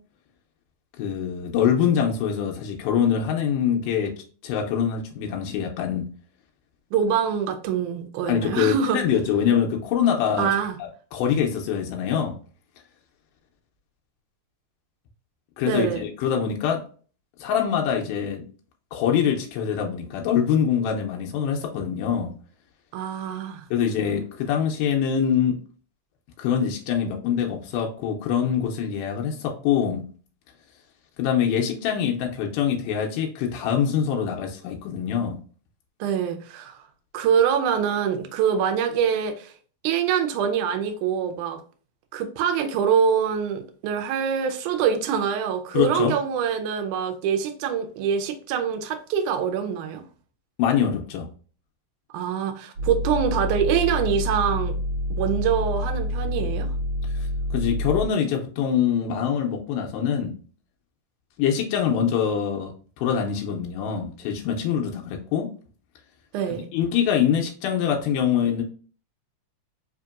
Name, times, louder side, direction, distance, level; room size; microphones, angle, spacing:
voice 1, 1.0-4.1 4.4-6.1 8.3-10.5 10.8-12.4 15.6-16.8 17.4-18.4 18.9-22.3 23.7-25.6 26.4-30.0 31.2-35.4 45.7-46.1 50.6-51.3 57.1-60.3 61.4-65.5 66.7-68.6, left 8 dB, 90° left, 2.2 m, -24 dB
voice 2, 6.9-9.0 10.4-10.8 15.7-16.1 22.9-23.7 36.0-36.8 37.1-39.5 39.8-41.6 42.1-50.0 52.1-54.8 55.1-56.7 66.3-66.7, right 7 dB, 80° right, 2.0 m, -24 dB
sound 1, 52.8-58.1, left 1 dB, 60° right, 1.9 m, -27 dB
5.1 x 2.8 x 2.3 m
omnidirectional pair, 3.7 m